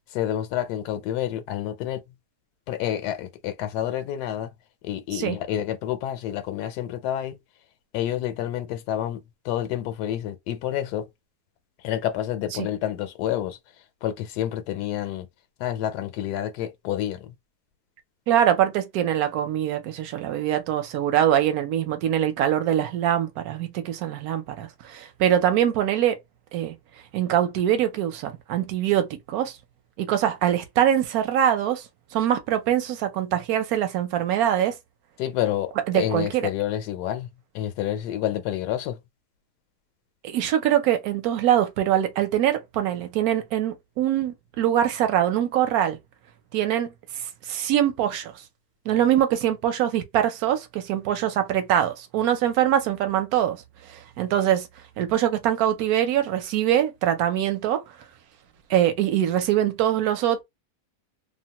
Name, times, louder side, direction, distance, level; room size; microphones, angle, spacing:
voice 1, 0.1-2.0 2.7-4.5 4.8-7.4 7.9-11.1 11.8-13.6 14.0-15.3 15.6-17.3 35.2-37.3 37.5-39.0, left 11 dB, 90° left, 1.1 m, -28 dB
voice 2, 18.3-26.2 26.5-26.7 27.1-29.5 30.0-31.8 32.1-34.7 35.9-36.5 40.2-46.0 46.5-46.9 47.5-48.3 48.9-53.6 54.2-54.7 55.0-57.8 58.7-60.4, right 11 dB, 70° right, 1.0 m, -23 dB
2.7 x 2.1 x 2.8 m
omnidirectional pair, 1.7 m